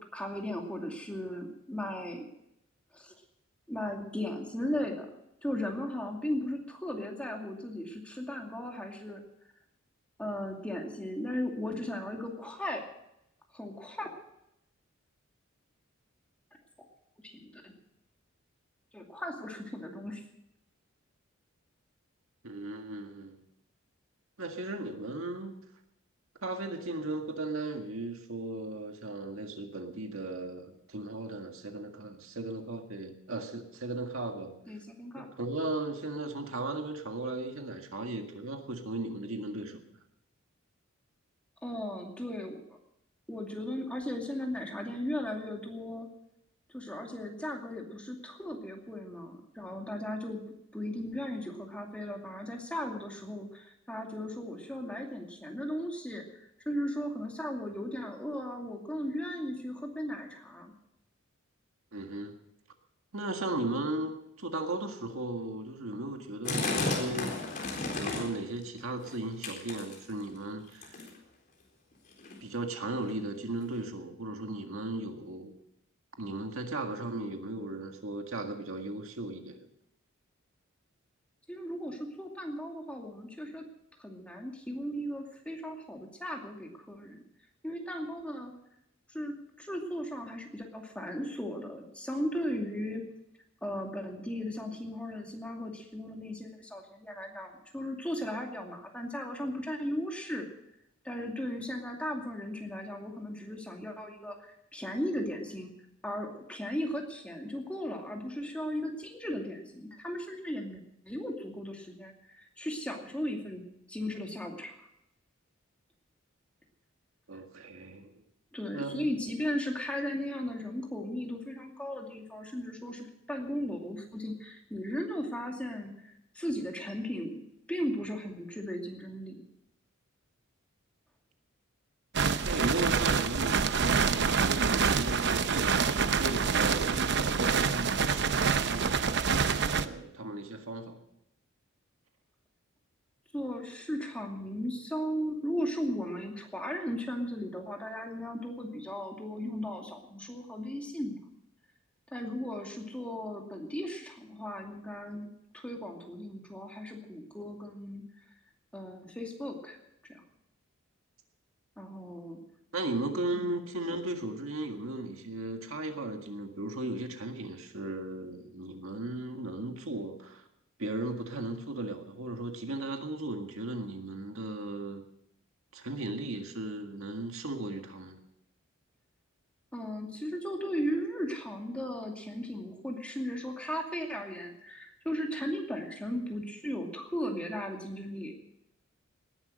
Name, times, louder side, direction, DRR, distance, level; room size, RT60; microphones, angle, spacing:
voice 1, 0.1-2.2 2.9-3.1 3.7-5.1 5.4-9.2 10.2-12.8 13.5-14.2 16.8-16.9 17.2-17.7 18.9-20.2 34.7-35.3 41.6-42.6 43.3-46.1 46.7-50.4 50.7-60.7 81.5-83.6 84.0-87.2 87.6-88.5 89.1-93.0 93.6-100.4 101.0-105.7 106.0-110.8 111.0-114.9 118.5-127.3 127.7-129.4 143.3-151.2 152.1-155.3 155.5-158.0 158.7-159.8 160.1-160.2 161.8-162.4 163.3-163.6 179.7-188.3, equal, 5° left, 1 dB, 2.5 m, -36 dB
voice 2, 22.4-23.4 24.4-25.6 26.4-34.5 35.2-39.8 61.9-62.4 63.1-67.4 68.0-71.1 72.4-75.6 76.2-79.7 117.3-118.1 118.7-119.0 132.5-141.0 162.7-170.4 170.8-175.0 175.7-178.2, right 2 dB, 75° right, 5 dB, 1.9 m, -36 dB
sound 1, 66.4-68.4 68.8-69.1 69.4-70.3 70.8-71.2 71.9-72.0 72.2-72.3 72.9-73.0 73.7-73.8, left 3 dB, 40° left, 3.9 m, -33 dB
sound 2, 132.1-139.9, right 5 dB, 55° right, 0.8 m, -27 dB
19.0 x 11.0 x 6.4 m, 0.80 s
head